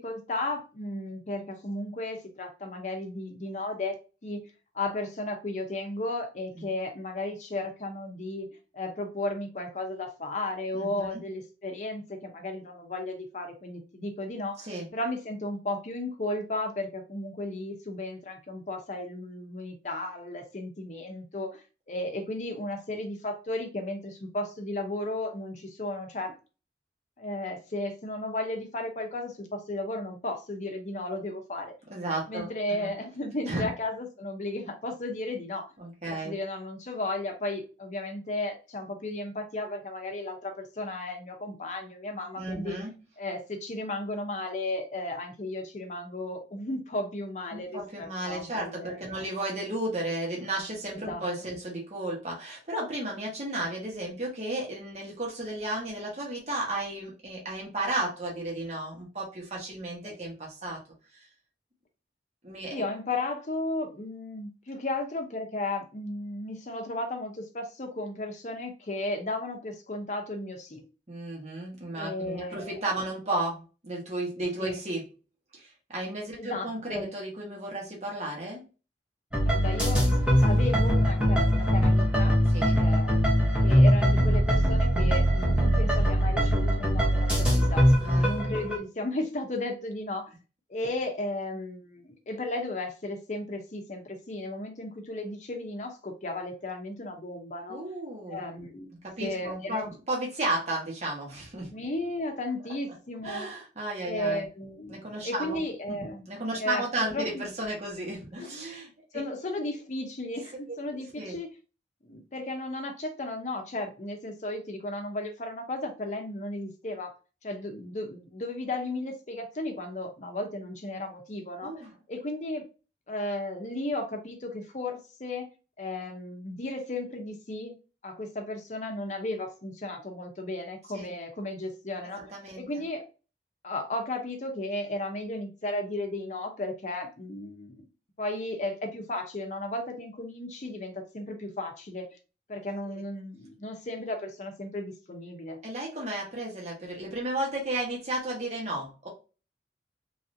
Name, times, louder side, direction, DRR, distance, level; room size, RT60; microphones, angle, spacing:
voice 1, 0.0-3.9 4.2-4.4 4.7-8.5 8.7-26.4 27.2-31.7 32.3-35.7 36.1-42.8 43.2-49.2 51.1-51.6 60.0-60.2 62.7-70.8 71.9-72.8 74.6-74.8 76.3-77.1 79.4-80.1 80.4-82.3 82.7-83.1 83.6-90.3 90.7-97.8 98.3-98.9 99.2-99.9 101.7-103.5 104.0-106.3 106.6-106.8 107.1-107.4 108.4-108.5 109.1-111.5 112.0-117.1 117.4-121.7 122.1-122.6 123.1-125.5 125.8-127.8 128.0-132.3 132.5-133.0 133.6-137.8 138.2-142.2 142.5-145.6, left 2 dB, 40° left, 4 dB, 0.6 m, -34 dB
voice 2, 10.7-11.2 14.6-14.9 31.9-32.9 33.5-33.7 35.8-36.3 42.4-42.9 47.5-60.8 62.4-62.8 71.1-75.1 75.5-78.6 82.5-82.8 88.0-88.3 97.7-98.4 99.0-101.7 103.2-104.4 104.9-105.6 105.9-108.9 111.2-111.4 121.6-121.9 130.9-131.1 132.3-132.6 145.6-149.1, right 1 dB, 40° right, -2 dB, 1.0 m, -33 dB
sound 1, 79.3-88.8, equal, 5° right, 0.8 m, -22 dB
3.2 x 2.6 x 2.6 m, 0.32 s
head